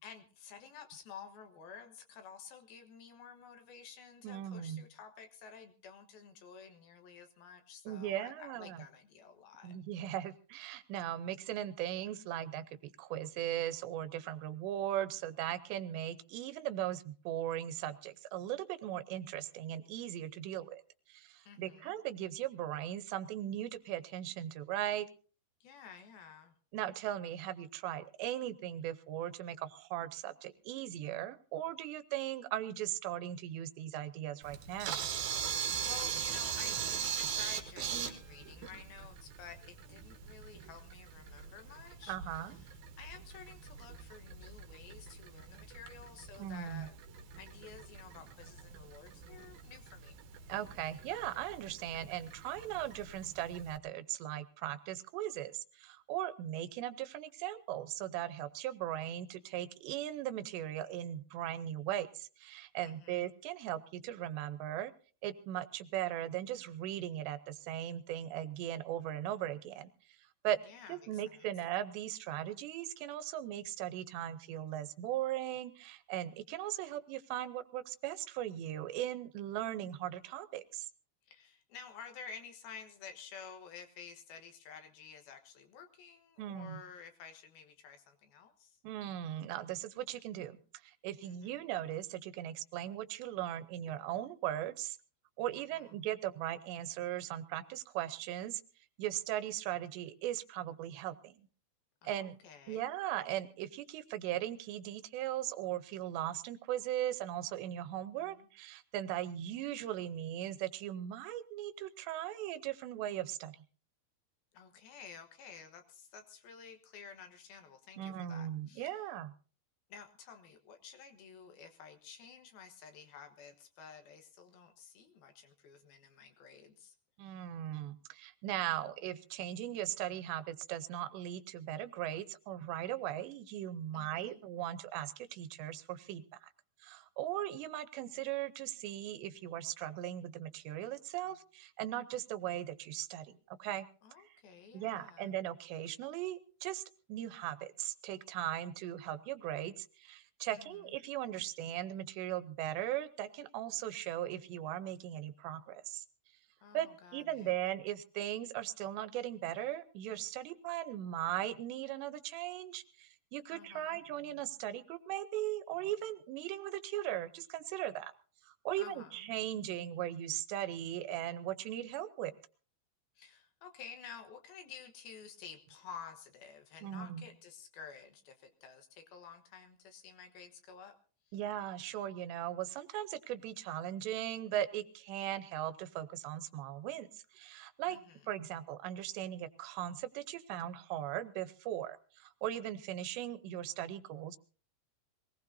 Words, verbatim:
And setting up small rewards could also give me more motivation to push Mm. through topics that I don't enjoy nearly as much, so I I like Yeah. that idea a lot. Yes. Now, mixing in things like that could be quizzes or different rewards, so that can make even the most boring subjects a little bit more interesting and easier to deal with Mhm. because it gives your brain something new to pay attention to, right? Yeah, yeah. Now, tell me, have you tried anything before to make a hard subject easier? Or do you think, are you just starting to use these ideas right now? Well, you know, I did try just rereading my notes, but it didn't really help me remember much. Uh huh. I am starting to look for new ways to learn the material so that ideas, you know, about quizzes and rewards, they're new for me. Okay, yeah, I understand. And trying out different study methods like practice quizzes or making up different examples. So that helps your brain to take in the material in brand new ways. And this Mhm. can help you to remember it much better than just reading it at the same thing again over and over again. But Yeah, just makes mixing sense. up these strategies can also make study time feel less boring, and it can also help you find what works best for you in learning harder topics. Now, are there any signs that show if a study strategy is actually working Hmm. or if I should maybe try something else? Hmm. Now, this is what you can do. If you Mhm. notice that you can explain what you learn in your own words, or even Mhm. get the right answers on practice questions, your study strategy is probably helping. And Okay. yeah, and if you keep forgetting key details or feel lost in quizzes and also in your homework, Mhm. then that usually means that you might need to try a different way of study. Okay, okay. That's that's really clear and understandable. Thank you for that. Mm, yeah. Now, tell me, what should I do if I change my study habits, but I still don't see much improvement in my grades? Hmm. Now, if changing your study habits does not lead to better grades or right away, you might Mhm. want to ask your teachers for feedback. Or you might consider to see if you are struggling with the material itself and not just the way that you study. Okay. Okay, Yeah. And yeah. then occasionally, just new habits take time to help your grades. Checking Mhm. if you understand the material better, that can also show if you are making any progress. But Oh, got even it. then, if things are still not getting better, your study plan might need another change. You could try Uh-huh. joining a study group, maybe, or even meeting with a tutor. Just consider that. Or even Uh-huh. changing where you study and what you need help with. Okay, now what can I do to stay positive and not Mhm. get discouraged if it does take a long time to see my grades go up? Yeah, sure. You know, well, sometimes it could be challenging, but it can help to focus on small wins. Like, for Mm-hmm. example, understanding a concept that you found hard before, or even finishing your study goals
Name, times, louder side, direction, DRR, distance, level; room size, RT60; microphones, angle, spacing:
voice 1, 0.0-9.8 21.5-21.9 25.6-26.5 35.8-46.9 47.4-50.2 62.8-63.3 70.7-71.5 81.3-88.8 91.2-91.6 95.7-95.9 102.0-102.9 107.9-108.5 114.5-119.1 119.9-127.0 127.2-127.5 133.9-134.4 144.0-145.3 150.5-150.9 156.6-157.6 163.5-164.0 168.8-169.3 173.2-180.9 181.3-181.4 187.9-188.2, left 6 dB, 70° left, 6 dB, 2.9 m, -52 dB
voice 2, 4.2-4.8 7.9-8.8 9.6-20.8 21.1-25.1 26.7-35.0 42.1-42.5 46.4-46.9 50.5-64.9 65.2-69.9 70.4-70.6 70.9-80.9 86.4-86.8 88.8-95.0 95.4-98.6 99.0-101.5 102.0-102.4 102.7-113.6 118.0-119.3 127.2-136.5 136.8-143.8 144.7-146.8 147.1-156.1 156.7-168.1 168.5-172.3 176.8-177.3 181.3-187.1 187.3-188.0 188.3-194.4, right 12 dB, 85° right, 12 dB, 3.0 m, -38 dB
Camera, 34.4-53.8, right 8 dB, 65° right, 2.9 m, -41 dB
23.0 x 18.0 x 2.7 m, 0.39 s
omnidirectional pair, 4.9 m